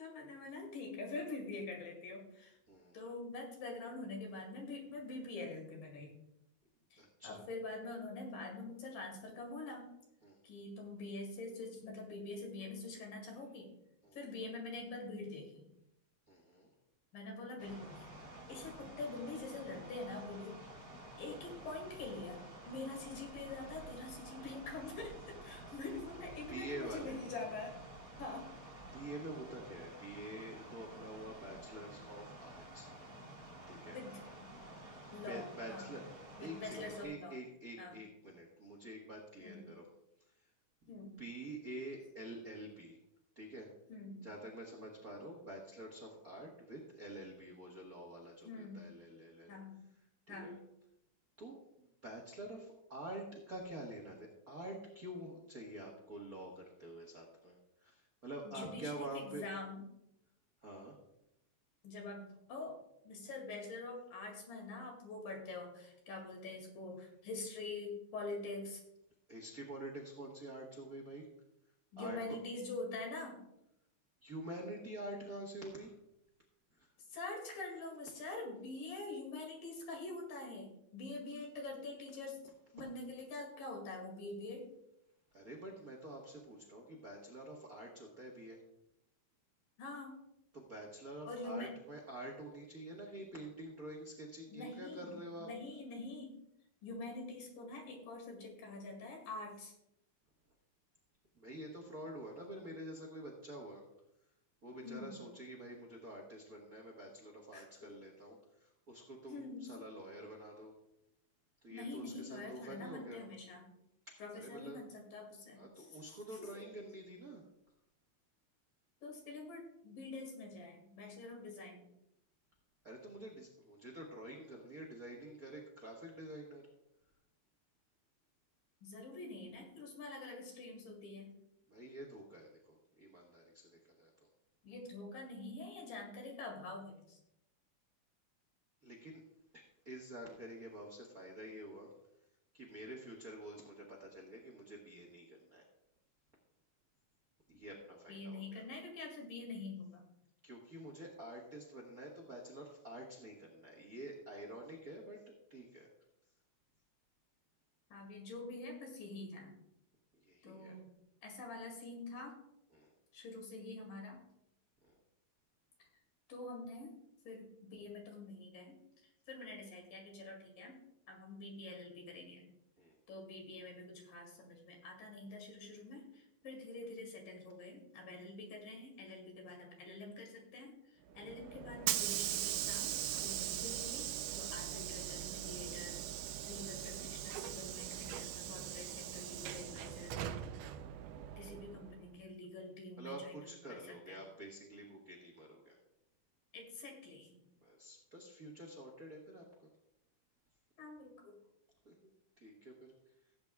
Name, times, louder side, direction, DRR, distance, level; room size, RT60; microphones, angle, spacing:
voice 1, 0.0-2.6 2.9-6.1 6.9-9.9 10.4-13.7 14.1-15.7 17.1-18.1 18.5-20.6 21.2-27.8 28.2-28.5 33.9-34.2 35.1-36.0 36.4-37.4 37.8-38.0 39.4-39.7 40.9-41.2 43.9-44.3 48.5-48.9 49.5-49.8 50.3-50.6 58.4-59.8 61.8-62.8 63.0-68.8 71.9-73.4 77.1-82.5 82.7-84.7 89.8-90.1 91.3-91.7 94.5-96.3 96.8-99.7 104.8-105.3 107.5-107.9 109.3-109.7 111.7-113.7 114.2-116.0 116.4-116.6 119.0-121.8 128.8-131.3 134.6-137.2 148.1-150.0 157.9-159.6 160.4-160.9 161.2-162.4 163.1-164.2 166.3-167.0 167.3-168.8 169.3-170.8 171.1-172.5 173.1-186.0 186.5-190.1 191.4-193.4 193.7-194.2 196.5-197.4 200.8-201.4, left 3 dB, 80° left, 2 dB, 3.9 m, -46 dB
voice 2, 6.9-7.4 10.2-10.4 14.0-14.2 16.3-16.7 26.5-27.2 28.9-33.1 33.7-34.0 35.2-36.1 36.4-39.9 41.2-43.0 43.3-43.7 44.2-49.6 50.3-50.5 51.4-59.4 60.6-60.9 69.3-71.3 72.0-72.4 74.2-75.9 76.8-76.9 85.3-88.6 90.5-95.5 101.3-103.8 104.6-110.7 111.6-113.2 114.1-114.8 115.5-117.4 122.8-126.6 131.7-134.1 138.8-139.2 139.5-141.9 142.5-145.7 147.5-148.6 150.4-155.2 155.5-155.9 160.2-160.7 162.7-162.9 164.8-164.9 172.8-173.0 193.0-195.8 197.6-199.4 201.8-201.9 202.4-202.9, right 1 dB, 50° right, -1 dB, 1.1 m, -48 dB
sound 1, 17.6-37.1, right 1 dB, 25° right, 3.7 m, -52 dB
Hiss / Sliding door, 181.2-192.0, right 12 dB, 80° right, 2.0 m, -40 dB
16.5 x 8.7 x 2.3 m, 0.83 s
omnidirectional pair, 3.9 m